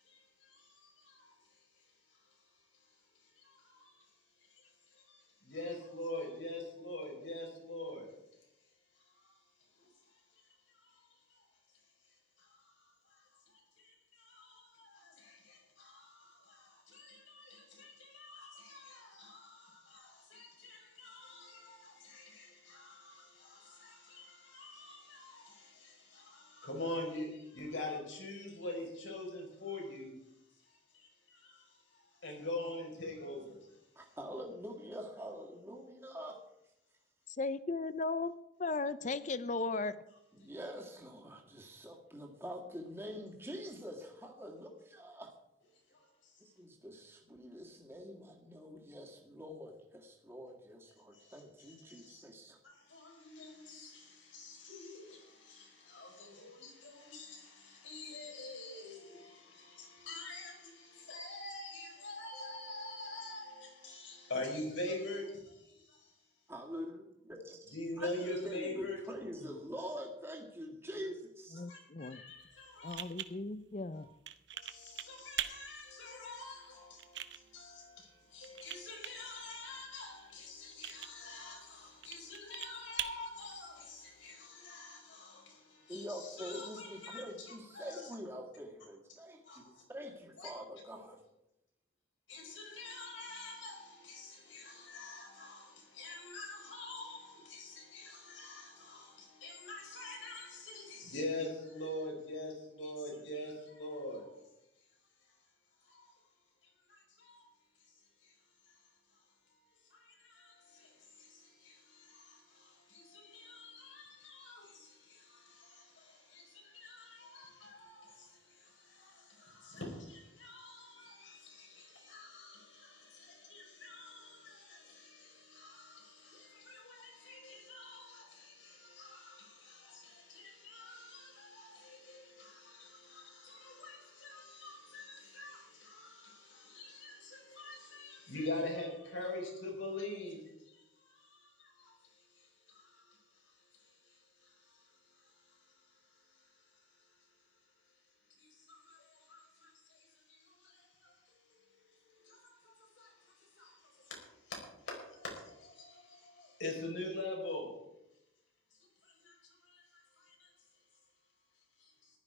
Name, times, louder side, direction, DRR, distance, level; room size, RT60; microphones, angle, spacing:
voice 1, 5.5-8.0 17.0-17.1 17.8-19.0 20.3-20.5 21.0-21.8 22.1-22.2 24.5-25.0 26.6-27.3 27.5-30.1 32.2-33.4 53.2-53.9 54.3-54.9 55.9-56.3 56.6-57.3 57.8-59.0 60.1-60.5 61.1-65.2 67.7-69.0 71.7-71.8 72.1-72.4 72.8-73.0 75.1-76.9 77.5-77.7 78.3-81.8 82.0-84.3 84.6-85.0 85.9-88.1 89.5-89.6 90.4-90.5 92.3-93.7 94.1-95.6 96.0-97.2 97.5-99.0 99.4-104.2 113.3-114.6 116.8-118.0 119.7-119.9 120.4-121.1 122.1-122.6 123.5-124.2 127.0-128.2 129.0-129.2 130.6-131.1 131.4-131.7 133.5-135.6 136.7-137.1 137.6-140.4 156.6-157.6, left 2 dB, 90° left, 0 dB, 5.0 m, -43 dB
voice 2, 34.0-36.4 40.3-45.3 46.4-52.6 66.5-68.1 68.4-71.6 85.9-91.2, equal, 15° right, 0 dB, 1.9 m, -46 dB
voice 3, 37.3-40.0 71.5-72.2 72.8-74.1, left 3 dB, 40° left, 16 dB, 0.6 m, -37 dB
sound 1, 72.3-84.3, right 11 dB, 70° right, 0.8 m, -46 dB
15.0 x 12.0 x 4.9 m, 0.86 s
head